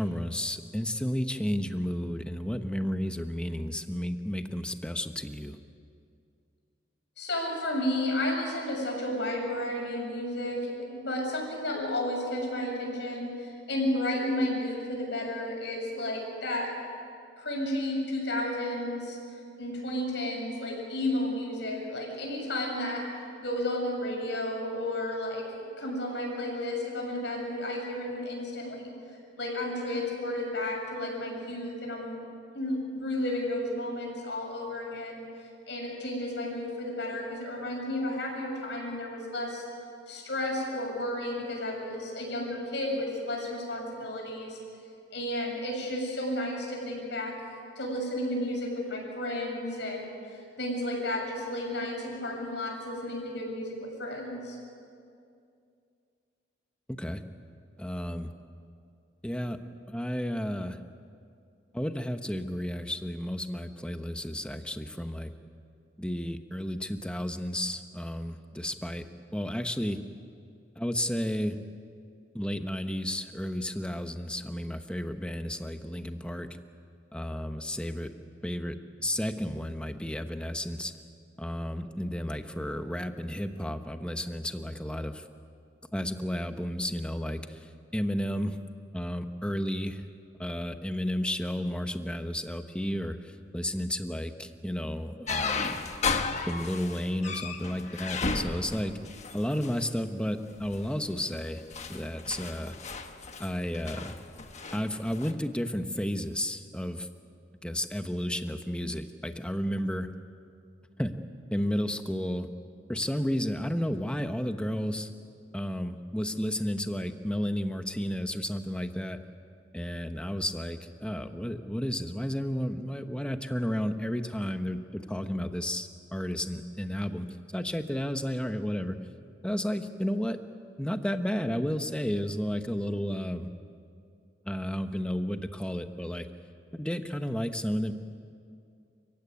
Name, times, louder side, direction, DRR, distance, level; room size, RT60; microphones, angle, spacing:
voice 1, 0.0-5.6 56.9-57.2 57.8-58.3 59.2-59.6 59.9-60.8 61.7-65.3 66.0-69.0 69.3-70.0 70.8-71.6 72.3-76.5 77.1-78.1 78.4-78.8 79.0-80.9 81.4-85.2 85.9-87.6 87.9-88.6 88.9-90.0 90.4-95.7 96.5-98.9 99.3-101.6 101.9-102.8 103.4-104.1 104.7-107.1 107.6-110.1 111.0-111.1 111.5-112.5 112.9-115.1 115.5-119.2 119.7-127.3 127.5-129.0 129.4-130.4 130.8-133.5 134.4-136.3 136.7-137.9, equal, 5° left, 7 dB, 1.0 m, -32 dB
voice 2, 7.2-16.7 17.4-19.2 19.6-28.9 29.4-32.2 32.5-35.2 35.7-39.6 40.1-44.6 45.1-47.3 47.8-54.5, left 1 dB, 65° left, -1 dB, 7.5 m, -32 dB
sound 1, 95.3-99.9 100.6-100.9 101.4-105.3, left 4 dB, 40° left, 1.3 m, -34 dB
30.0 x 16.0 x 9.5 m, 2.4 s
head